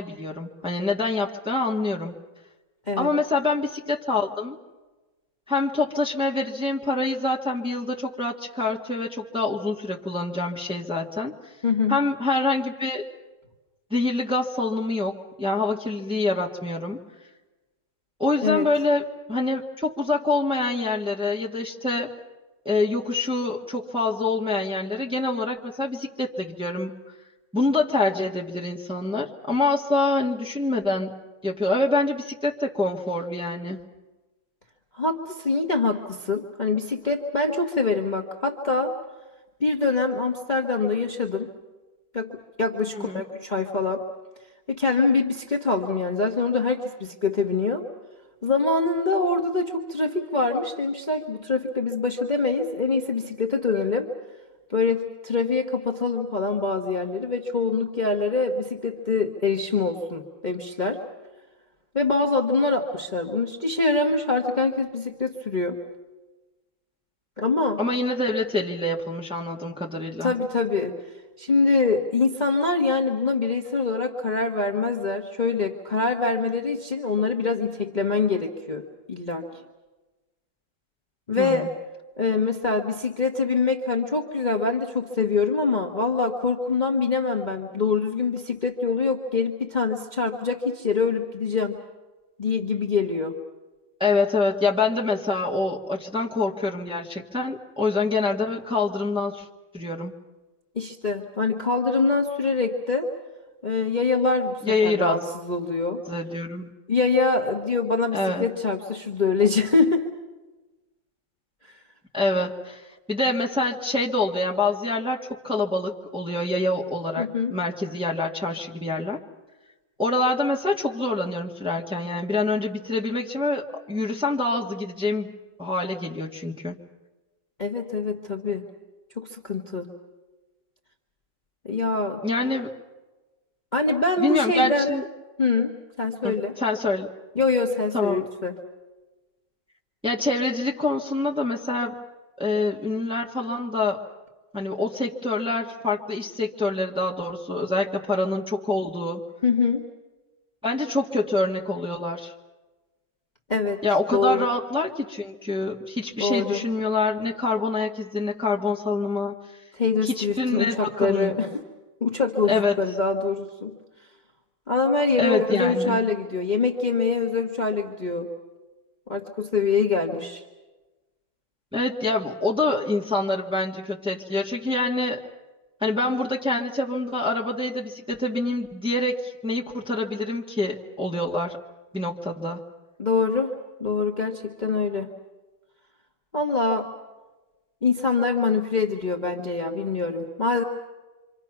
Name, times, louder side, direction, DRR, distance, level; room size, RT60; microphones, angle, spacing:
voice 1, 0.0-2.1 3.0-4.6 5.5-11.3 11.9-13.0 13.9-17.0 18.2-19.0 19.3-22.1 22.6-27.0 27.5-31.2 31.4-33.8 42.9-43.2 67.8-70.3 81.4-81.7 94.0-99.4 99.7-100.1 104.6-105.2 106.1-106.7 108.1-108.5 112.1-119.2 120.0-126.8 132.2-132.7 134.2-135.0 136.2-137.1 137.9-138.2 140.0-142.0 142.4-144.0 144.5-149.2 150.6-152.3 153.8-159.4 160.0-161.5 162.5-162.8 165.2-166.0 171.7-175.2 175.8-181.6 181.9-182.6, left 2 dB, 5° right, -3 dB, 1.7 m, -26 dB
voice 2, 11.6-12.0 18.4-18.7 34.9-38.9 39.6-41.5 42.1-42.3 42.6-44.0 44.7-47.9 48.4-54.1 54.7-61.0 61.9-65.8 67.4-67.8 70.2-71.0 71.4-79.4 81.3-81.7 82.2-91.8 92.4-93.3 100.7-103.1 103.6-106.0 106.9-110.0 117.2-117.5 127.6-128.6 129.2-129.9 131.6-132.2 133.7-135.0 135.4-135.7 136.0-136.6 137.3-138.5 149.4-149.8 153.5-153.8 154.1-154.4 156.2-156.6 159.8-161.5 162.0-163.8 164.7-168.3 169.1-170.4 183.0-183.5 183.8-185.1 186.3-186.9 187.8-190.6, left 4 dB, 25° left, 1 dB, 1.3 m, -24 dB
27.0 x 26.0 x 5.8 m, 1.2 s
omnidirectional pair, 2.0 m